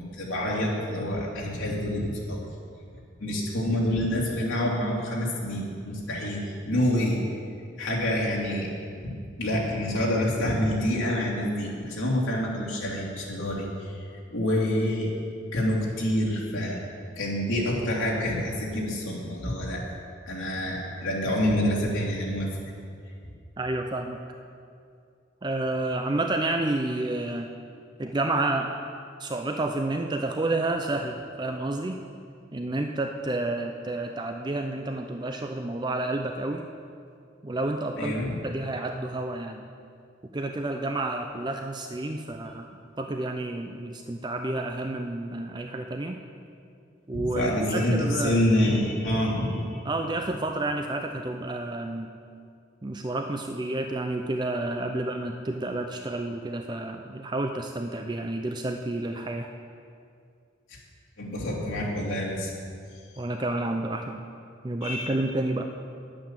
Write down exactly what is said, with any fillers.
كنت بعيط اللي هو أنا مش عايز الدنيا تبوظ خالص، مش هم دول الناس اللي أنا أقعد معاهم خمس سنين، مستحيل، نو واي، حاجة يعني لا مش هقدر أستحمل دقيقة مع الناس دي، عشان هم فعلا ما كانوش شباب مش هزاري، وكانوا كتير، فكان دي أكتر حاجة كانت حسيت بالصدمة اللي هو لأ، أنا رجعوني المدرسة تاني أنا موافق. ايوه فاهمك. آه، عامة يعني آه، الجامعة صعوبتها في ان انت تاخدها سهلة، فاهم قصدي؟ ان انت ت- ت- تعديها، ان انت ما تبقاش واخد الموضوع على قلبك قوي، ولو انت اتقنت الحتة أيوه. دي هيعدوا هوا يعني. وكده كده الجامعة كلها خمس سنين، فأعتقد يعني الاستمتاع بيها أهم من أي حاجة تانية. ودي فعلا لازم آخر تفصلنا اه. اه ودي آخر فترة يعني في حياتك هتبقى مش وراك مسؤوليات يعني وكده، قبل بقى ما تبدأ بقى تشتغل وكده، فحاول تستمتع بيها يعني، دي رسالتي للحياة. اتبسطت معاك والله يا بس. وأنا كمان يا عبد الرحمن، يبقى نتكلم تاني بقى.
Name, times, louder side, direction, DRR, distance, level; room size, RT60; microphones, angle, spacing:
voice 1, 0.0-2.4 3.2-7.2 7.8-8.7 9.0-9.1 9.4-14.0 14.3-15.1 15.5-16.8 17.2-19.8 20.3-22.5 38.0-38.3 47.1-49.7 61.2-62.5 64.8-65.2, left 1 dB, 85° left, -4 dB, 2.8 m, -27 dB
voice 2, 23.6-24.2 25.4-27.5 28.0-28.7 29.2-32.0 32.5-36.7 37.4-38.1 38.4-39.6 40.2-46.2 47.1-48.4 49.8-52.2 52.8-59.5 63.2-64.2 64.6-65.7, right 2 dB, 20° right, 4 dB, 0.5 m, -30 dB
10.0 x 8.8 x 7.4 m, 2.3 s
head